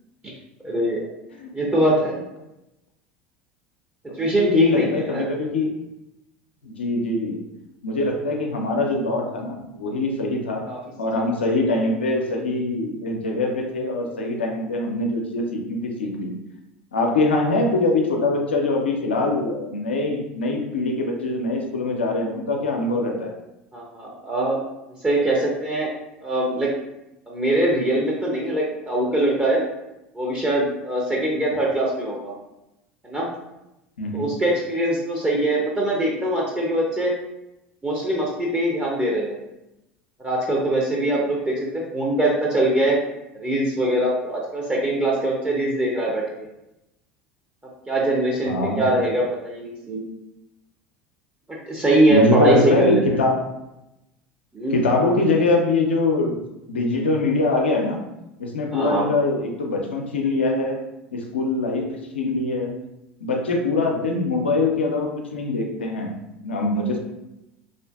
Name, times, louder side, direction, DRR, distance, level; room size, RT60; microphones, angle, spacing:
voice 1, 0.6-1.0 1.5-2.2 4.2-5.3 10.7-10.8 23.7-24.6 25.0-25.9 26.2-26.7 27.3-29.6 30.1-32.3 33.0-33.3 34.1-37.1 37.8-39.4 40.2-43.0 43.4-46.5 47.9-50.0 51.5-53.2 54.5-54.8 58.7-59.1, right 1 dB, 20° right, -3 dB, 0.6 m, -22 dB
voice 2, 4.1-5.7 6.6-7.4 7.8-10.7 11.0-16.3 16.9-23.3 34.0-34.3 48.4-48.9 52.1-53.5 54.7-58.0 58.4-62.7 63.2-66.2 66.4-67.0, left 2 dB, 85° left, 2 dB, 0.4 m, -23 dB
2.5 x 2.4 x 2.3 m, 0.92 s
hypercardioid pair, 75°, 6 cm